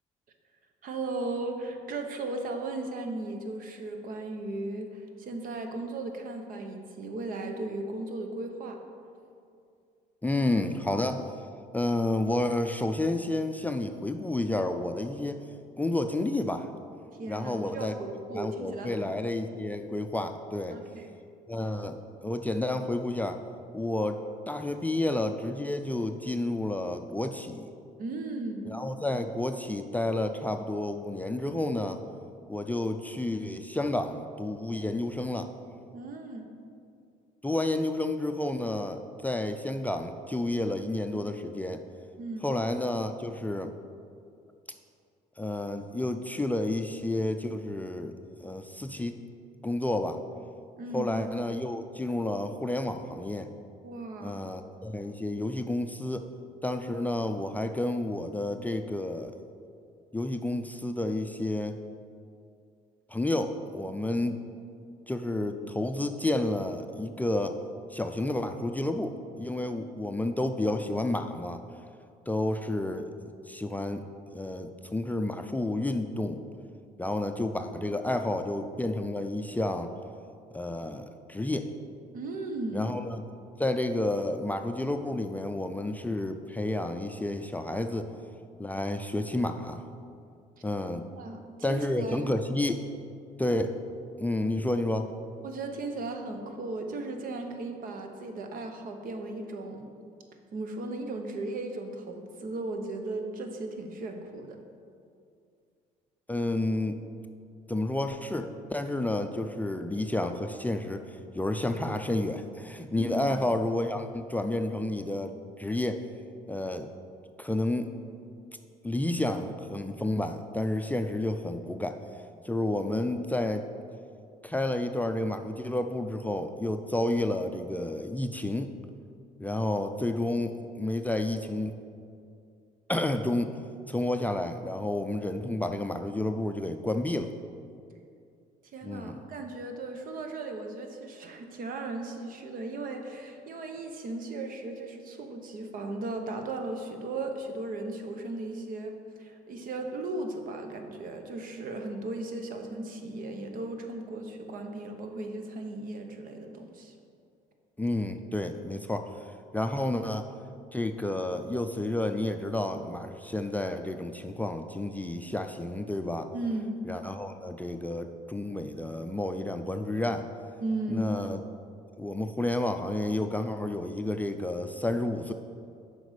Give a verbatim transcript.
Hello，这次我想问一下你，就是关于现在工作的看法，以及未来对于工作的规划。嗯，好的。嗯，我首先先向你回顾一下儿我的一些工作经历吧，然后天呐，我再谈热回顾谈我听起来未来的很忙。一些规划。对，OK，呃，我简单回顾一下儿我大学毕业了，直接就进入了国企，然嗯后在国企待了差不多五年之后呢，我就去香港读研究生了。嗯读完研究生之后呢，在香港就业了一年多的时间，后嗯来呢，就是呃又去了一些就是呃私企工作吧，后来嗯，呢又进入了互联网行业，哇，呃，在一些游戏公司，当时呢我还跟我的这个游戏公司的一些朋友，我们就是投资建了一个小型的马术俱乐部，因为我们都比较喜欢马嘛，都是喜欢呃从事马术运动，然后呢就把这个爱好就变成了一项呃职业，然后嗯呢，在这个马术俱乐部里面，我们是培养一些小孩子来学骑马。嗯，啊，听起但是很可来很惜，对，嗯，你说你说，我觉得听起来很酷，就是竟然可以把自己的爱好变为一种，怎么说呢，一种职业，一种投资，我觉得这其实挺炫酷的。嗯，怎么说是，但是呢，就是理想和现实有时相差甚远。你的爱好如果想转变成你的职业，呃，可能理想很丰满，但是现实就很骨感。就是我们在开了一段儿这个马术俱乐部之后，又遭遇了这个疫情，然后最终没在疫情中存活下来，然后我们忍痛把这个马术俱乐部就给关闭了。天呐，我嗯，感觉对，说到这里，我觉得其实挺让人唏嘘的，因为因为疫情确实就是猝不及防的打断了许多许多人求生的一些一些路子吧，感觉就是很多一些小型企业也都撑不过去，关闭了，包括一些餐饮业之类的东西。嗯，对，没错儿。然后呢，这个又随着你也知道马现在这种情况，经济下行，对吧？然嗯后呢，这个中美的贸易战、关税战，那嗯我们互联网行业又刚好有一个这个三十五岁。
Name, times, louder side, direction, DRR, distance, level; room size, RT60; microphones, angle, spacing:
voice 1, 0.8-8.8 17.1-19.1 20.7-21.1 28.0-28.8 35.9-36.5 42.2-42.5 50.8-51.1 53.8-54.4 82.1-83.0 91.1-91.4 91.7-92.3 95.4-99.9 100.5-104.6 112.9-113.4 138.7-156.9 166.3-166.7 170.6-171.1, right 2 dB, 60° right, 5 dB, 1.0 m, -36 dB
voice 2, 10.2-11.4 11.7-15.5 15.8-16.7 17.3-17.9 18.3-20.8 21.5-23.4 23.7-27.7 28.7-32.0 32.5-35.5 37.4-41.8 42.4-43.7 45.4-49.2 49.6-50.2 50.9-53.5 54.2-56.3 56.6-59.3 60.1-61.8 63.1-64.4 65.1-67.6 67.9-71.6 72.3-73.1 73.5-74.0 74.3-76.4 77.0-79.9 80.5-81.7 82.7-83.2 83.6-88.1 88.6-89.9 90.6-91.1 91.6-92.9 93.4-93.8 94.2-95.2 106.3-107.0 107.7-116.0 116.5-116.9 117.4-117.9 118.8-122.0 122.4-123.7 124.4-128.7 129.4-131.8 132.9-133.6 133.9-137.3 138.8-139.2 157.8-160.3 160.7-166.3 166.8-170.3 170.9-171.4 172.0-175.3, left 1 dB, 10° left, 6 dB, 0.4 m, -30 dB
7.8 x 5.3 x 5.0 m, 2.4 s
supercardioid pair, 80°, 16 cm